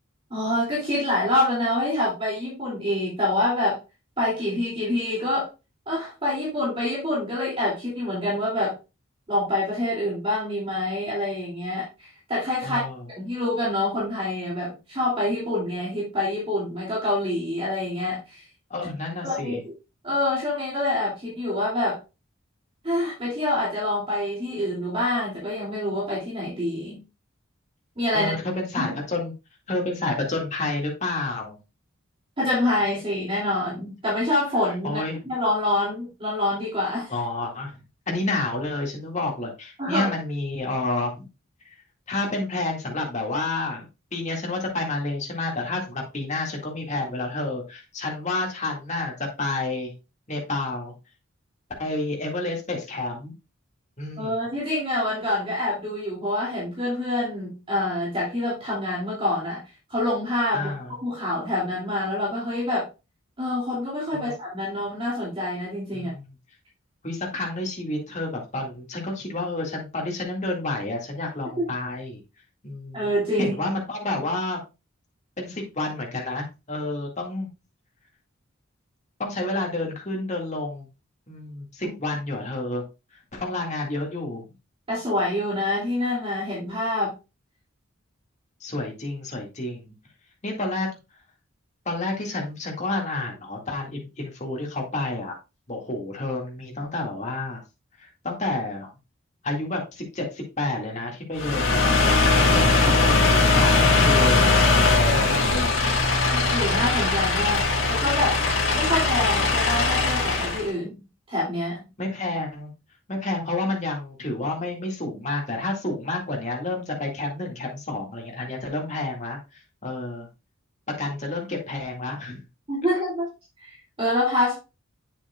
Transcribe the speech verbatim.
อ๋อก็คิดหลายรอบแล้วนะว่าอยากไปญี่ปุ่นเองแต่ว่าแบบไปกี่ทีกี่ทีก็เออไปญี่ปุ่นไปญี่ปุ่นก็เลยแอบคิดอยู่เหมือนกันว่าแบบลองไปประเทศอื่นบ้างดีไหมอะไรอย่างเงี้ยแต่คเอล้ายๆอย่างอที่รู้กันเนาะคนไทยอะแบบชอบไปญี่ปุ่นไงฮิตไปญี่ปุ่นไม่ก็เกาหลีอะไรอย่างเงี้ยเออนั่นน่ะสิช่วงนี้เออช่วงนี้ก็เลยแอบคิดอยู่ว่าแบบไปเที่ยวอาจจะลองไปที่อื่นดูบ้างแต่ก็ยังไม่รู้ว่าไปที่ไหนดีมีอะเออไรนะเธอเป็นสายผจญเธอเป็นสายผจญภัยหรือเปล่าผจญภัยสิแน่นอนแต่ไม่ชอบฝนโอ้นะยถ้าร้อนร้อนร้อนร้อนๆดีกว่า อ๋ออันนี้หนาวเลยฉันจะบอกเลยเนี่ยมันมีเออถ้าเป็นแพลนสำหรับแบบว่าปีเนี้ยฉันว่าจะไปมาเลใช่ไหมแต่ถ้าสำหรับปีหน้าฉันก็มีแพลนไว้แล้วเธอฉันว่าฉันน่ะจะไปเนปาลไปเอเวอเรสต์เบสแคมป์อืเออมที่จริงอ่ะวันก่อนก็แอบดูอยู่เพราะว่าเห็นเพื่อนเพื่อนเอ่อจากที่เราทำงานเมื่อก่อนอ่ะเขาลงภาพอ่ลงภูา เขาแถบนั้นมาแล้วเราก็เฮ้ยแบบเออคนก็ไม่ค่อยไปแถบนั้นเนาะมันน่าสนใจนะจริงๆอ่ะอืมวิสักครั้งในชีวิตเธอแบบตอนฉันก็คิดว่าเออฉันตอนที่ฉันยังเดินไหวอ่ะฉันอยากลองไปอืมเออจริงเห็นว่ามันต้องแบบว่าเป็นสิบวันเหมือนกันนะเออต้องต้องใช้เวลาเดินขึ้นเดินลงอืมสิบวันอยู่อะเธอต้องลางานเยอะอยู่แต่สวยอยู่นะที่นั่นนะเห็นภาพสวยจริงสวยจริงนี่ตอนแรกตอนแรกที่ฉันฉันก็อ่านอ่านเนาะตามอินอินฟลูที่เขาไปอ่ะบอกโหเธอมันมีตั้งแต่แบบว่าตั้งแต่อายุแบบสิบเจ็ดสิบแปดเลยนะที่ไปเดินกันอ่ะสาวๆทั้งนั้นเลยอยู่น่าสนใจมากแล้วก็แบบไม่ค่อยแพงใช่ไหมถ้าเทียบกับที่อื่นแถบเนี้ยไม่แพงไม่แพงเพราะว่ามันยังถือว่าไม่ไม่สูงมากแต่ถ้าสูงมากกว่านี้เริ่มจะไปแคมป์หนึ่งแคมป์สองอะไรเงี้ยอันเนี้ยจะเริ่มแพงละเออประกันจะเริ่มเก็บแพงละ เออแล้วพาส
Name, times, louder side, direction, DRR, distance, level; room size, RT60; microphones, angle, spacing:
voice 1, 0.3-3.8 4.2-5.5 5.9-8.7 9.3-12.8 13.2-18.4 19.2-19.7 20.0-22.0 22.8-27.0 28.0-28.3 28.7-28.9 32.4-35.0 35.2-37.1 39.8-40.1 54.2-59.6 59.9-60.7 61.0-62.9 63.4-66.1 71.6-71.7 72.9-73.5 84.9-87.1 106.2-108.4 108.7-110.9 111.3-111.8 122.7-123.3 123.7-124.6, left 1 dB, 25° right, -6 dB, 2.7 m, -26 dB
voice 2, 12.6-13.1 18.7-19.6 28.1-29.3 29.7-31.6 34.8-35.2 37.1-37.8 38.1-41.3 42.1-43.8 44.1-49.9 50.3-50.9 51.8-53.3 54.0-54.4 60.5-60.9 64.1-64.3 65.9-66.3 67.0-72.2 72.6-73.1 73.4-74.6 75.4-77.5 79.2-80.9 81.3-82.8 83.3-84.4 88.6-89.9 90.4-90.9 91.9-95.4 95.7-97.6 98.0-98.9 99.4-102.9 103.3-104.6 105.1-105.5 112.0-112.7 113.1-120.3 121.0-122.4, left 2 dB, 35° left, 0 dB, 2.0 m, -30 dB
sound 1, 101.4-110.7, left 3 dB, 70° left, 1.7 m, -20 dB
8.4 x 6.7 x 2.3 m, 0.27 s
head